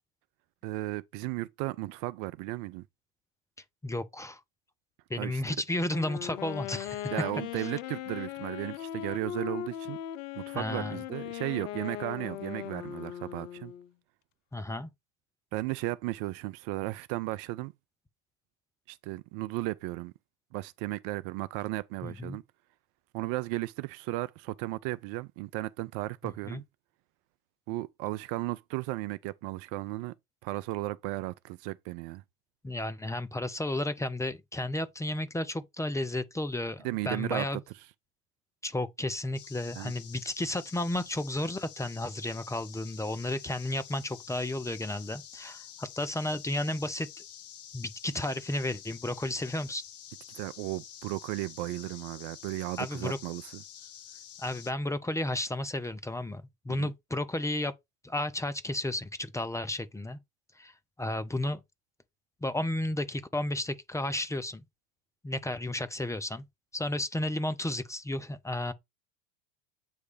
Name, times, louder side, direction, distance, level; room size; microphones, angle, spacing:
voice 1, 0.6-2.8 5.2-5.4 7.1-10.0 10.4-13.7 15.5-17.7 18.9-20.1 20.5-22.4 23.1-26.6 27.7-30.1 30.4-32.2 36.8-37.5 39.7-39.9 50.3-53.6 56.7-56.9, right 18 dB, 45° right, 0.6 m, -35 dB
voice 2, 3.8-4.4 5.1-7.1 10.5-11.0 14.5-14.9 22.0-22.4 26.2-26.6 32.6-37.6 38.6-47.1 47.7-49.8 52.8-53.2 54.4-57.7 58.0-60.2 60.6-61.6 62.4-64.6 65.2-66.4 66.7-68.7, left 1 dB, 5° left, 0.8 m, -33 dB
Wind instrument woodwind instrument, 5.8-13.9, left 12 dB, 60° left, 0.7 m, -39 dB
sound 1, 39.3-54.7, left 9 dB, 35° left, 1.2 m, -49 dB
8.3 x 3.2 x 5.1 m
hypercardioid pair, 90°, 43 cm